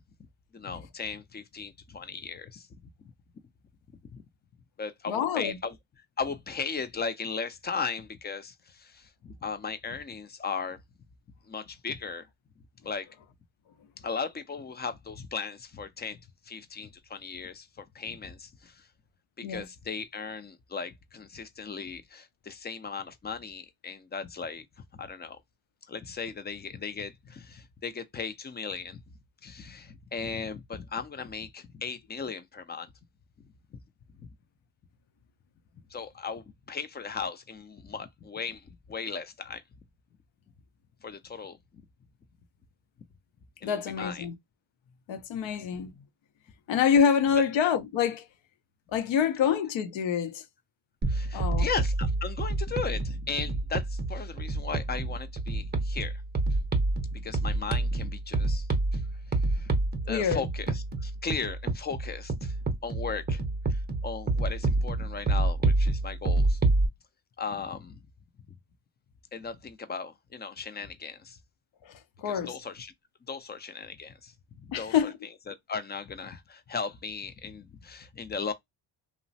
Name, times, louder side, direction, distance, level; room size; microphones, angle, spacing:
voice 1, 0.5-2.7 4.1-4.2 4.8-5.8 6.2-10.8 11.5-12.3 12.8-13.1 14.0-16.2 16.4-18.9 19.4-24.6 24.9-25.4 25.9-29.0 29.4-32.9 34.2-34.3 35.9-39.6 41.0-41.8 43.6-44.3 45.6-45.7 47.3-47.4 51.1-56.2 57.0-59.1 59.4-59.8 60.1-62.6 62.8-63.4 63.7-66.6 67.4-68.0 69.3-71.4 72.2-72.9 73.3-75.1 75.5-78.5, left 5 dB, 25° left, 0.4 m, -37 dB
voice 2, 5.1-5.6 19.4-19.6 43.6-44.3 45.1-45.9 46.7-48.3 48.9-50.4 51.3-51.7 60.1-60.4 71.9-72.0 72.2-72.5 74.7-75.1, left 7 dB, 70° left, 0.6 m, -26 dB
sound 1, 51.0-66.9, right 2 dB, 20° right, 0.6 m, -28 dB
2.9 x 2.0 x 2.6 m
cardioid pair, 95°, 47 cm